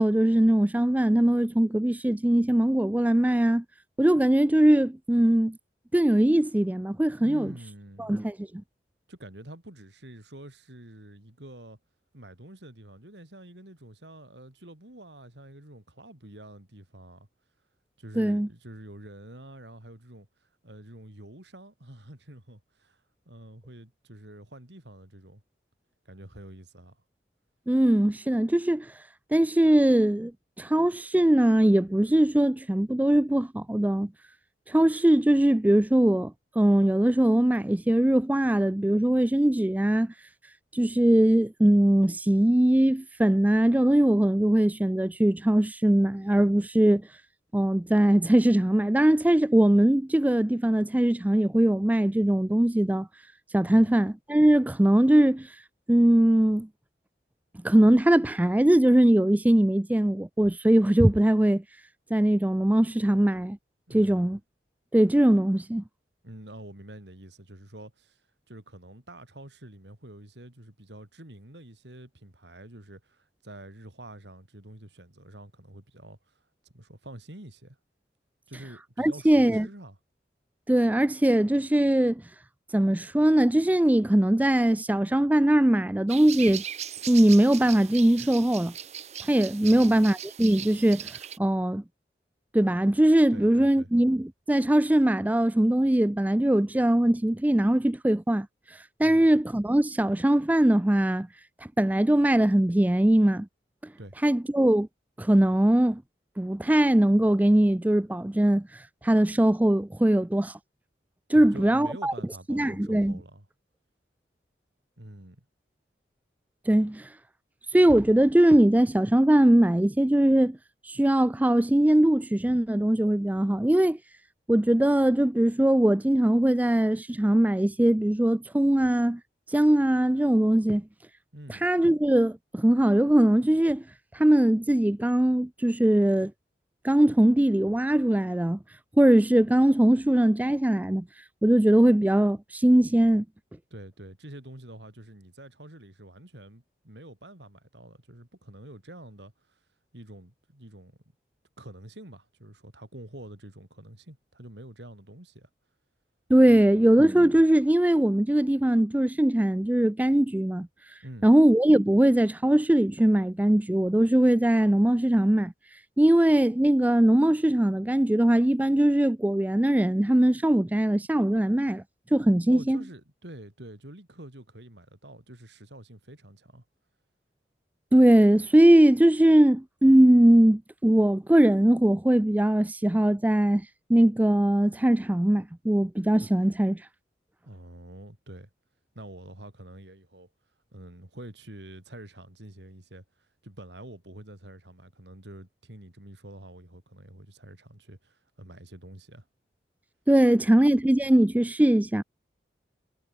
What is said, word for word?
就是那种商贩，他们会从隔壁市进一些芒果过来卖啊，我就感觉就是嗯更有意思一点吧，会很有趣嗯，逛菜市场。就感觉它不只是说是一个买东西的地方，就有点像一个那种像呃俱乐部啊，像一个这种 club 一样的地方，就是对，就是有人啊，然后还有这种呃这种游商啊，这种嗯、呃会就是换地方的这种感觉很有意思啊。嗯，是的，就是，但是超市呢，也不是说全部都是不好的。超市就是，比如说我，嗯，有的时候我买一些日化的，比如说卫生纸啊，就是嗯，洗衣粉呐、这种东西，我可能就会选择去超市买，而不是嗯在菜市场买。当然，菜市我们这个地方的菜市场也会有卖这种东西的小摊贩，但是可能就是。嗯，可能它的牌子就是有一些你没见过，我所以我就不太会在那种农贸市场买这嗯种，对这种东西。嗯，啊，我明白你的意思，就是说，就是可能大超市里面会有一些就是比较知名的一些品牌，就是在日化上这些东西的选择上可能会比较怎么说放心一些，就是比而较熟且知啊。对，而且就是怎么说呢？就是你可能在小商贩那儿买的东西，你没有办法进行售后了，他也没有办法给你就是，哦、对吧？就是比如说对对对，你在超市买到什么东西本来就有质量问题，你可以拿回去退换，但是嗯可能小商贩的话，他本来就卖的很便宜嘛。对，他就可能不太能够给你就是保证它的售后会有多好，就是不要抱就没有办法有期待，保证售对后了。嗯对，所以我觉得就是你在小商贩买一些就是需要靠新鲜度取胜的东西会比较好，因为我觉得就比如说我经常会在市场买一些，比如说葱啊、姜啊这种东西，嗯它就是很好，有可能就是他们自己刚就是刚从地里挖出来的，或者是刚从树上摘下来的，我就觉得会比较新鲜。对对，这些东西的话，就是你在超市里是完全没有办法买到的，就是不可能有这样的一种一种可能性吧，就是说它供货的这种可能性，它就没有这样的东西啊。对，有的时候就是因为我们这个地方就是盛产就是柑橘嘛，嗯然后我也不会在超市里去买柑橘，我都是会在农贸市场买，因为那个农贸市场的柑橘的话，一般就是果园的人他们上午摘了，下午就来卖了，就很新哦，就鲜。是对对，就立刻就可以买得到，就是时效性非常强。对，所以就是，嗯，我个人我会比较喜好在那个菜市场买，我比较喜欢菜市场。哦，对，那我的话可能也以后嗯会去菜市场进行一些，就本来我不会在菜市场买，可能就是听你这么一说的话，我以后可能也会去菜市场去呃买一些东西啊。对，强烈推荐你去试一下。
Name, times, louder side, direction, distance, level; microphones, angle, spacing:
voice 1, 0.0-3.6 4.0-5.6 5.9-7.5 8.0-8.5 18.2-18.5 27.7-28.9 29.3-30.3 30.6-34.1 34.7-40.1 40.7-47.0 47.5-53.1 53.5-55.6 55.9-56.7 57.6-61.6 62.1-63.6 63.9-64.4 64.9-65.8 79.0-79.7 80.7-82.2 82.7-86.6 87.1-88.7 89.2-91.8 92.5-101.3 101.8-103.5 104.2-104.9 105.2-106.0 106.4-110.6 111.3-112.1 112.5-113.2 116.7-117.1 117.7-120.6 120.8-124.0 124.5-129.2 129.5-130.8 131.6-133.8 134.1-136.3 136.8-138.6 139.0-141.0 141.4-143.2 156.3-160.7 161.2-165.5 166.0-171.8 172.1-172.8 177.9-183.6 183.9-186.8 200.1-202.0, right 1 dB, 10° right, 0.3 m, -21 dB
voice 2, 7.2-8.1 9.1-11.8 12.1-17.3 18.0-23.0 23.3-25.4 26.1-27.0 53.6-54.0 63.9-64.4 66.2-68.2 68.5-76.4 76.7-77.8 78.5-80.0 89.6-90.1 93.3-93.9 99.0-99.3 104.0-104.1 111.3-113.5 115.0-115.5 131.3-131.7 143.7-149.6 149.9-151.0 151.6-155.5 156.5-156.8 161.0-161.3 172.5-176.6 187.4-188.5 188.9-190.3 190.7-199.3, right 1 dB, 80° right, 3.9 m, -46 dB
sound 1, 86.1-91.4, right 9 dB, 40° right, 1.4 m, -39 dB
head